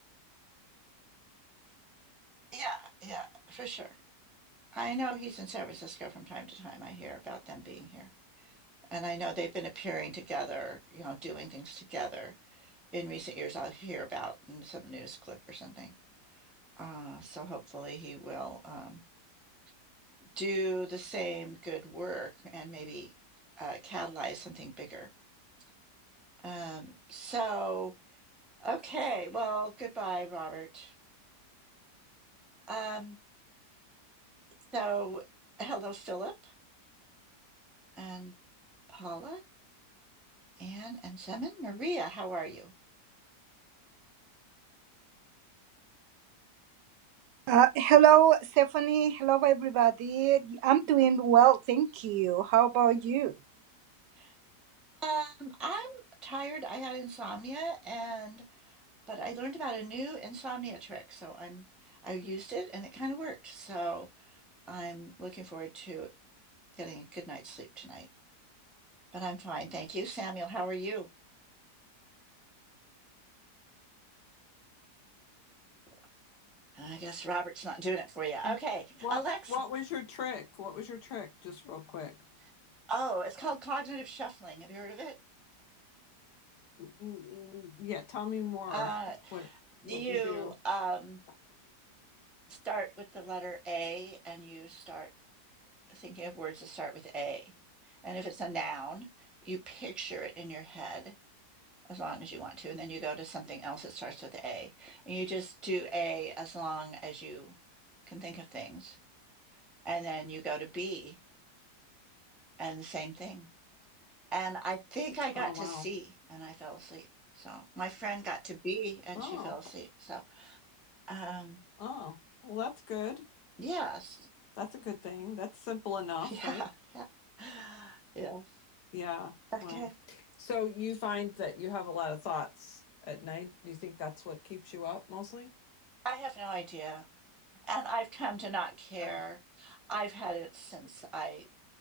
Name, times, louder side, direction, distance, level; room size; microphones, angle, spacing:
voice 1, 2.5-3.9 4.7-8.1 8.4-8.5 8.9-15.9 16.8-19.0 20.4-23.1 23.6-25.1 26.4-27.9 28.6-30.9 32.7-33.2 34.7-35.2 35.6-36.5 38.0-38.3 38.9-39.4 40.6-42.7 54.2-54.3 55.0-58.4 59.1-64.1 64.7-66.1 66.8-68.1 69.1-71.1 76.7-79.4 82.9-85.1 88.7-89.5 89.8-91.2 92.5-95.1 95.9-97.4 98.0-99.1 99.4-101.1 101.9-107.5 108.1-109.0 109.8-111.2 112.6-113.5 114.3-117.1 117.3-120.6 121.1-121.6 123.6-124.3 126.2-126.7 126.9-127.1 127.4-128.5 129.5-129.9 136.0-137.0 137.7-141.4, right 3 dB, ahead, 0.4 m, -38 dB
voice 2, 47.5-53.3, right 11 dB, 85° right, 1.2 m, -23 dB
voice 3, 79.5-82.1 86.8-88.9 89.3-89.5 89.8-90.5 115.3-115.9 119.1-119.6 121.8-122.2 122.4-123.2 124.6-126.6 128.9-129.3 129.6-135.5 139.0-139.2, left 7 dB, 75° left, 1.4 m, -39 dB
4.5 x 2.3 x 2.3 m
omnidirectional pair, 1.8 m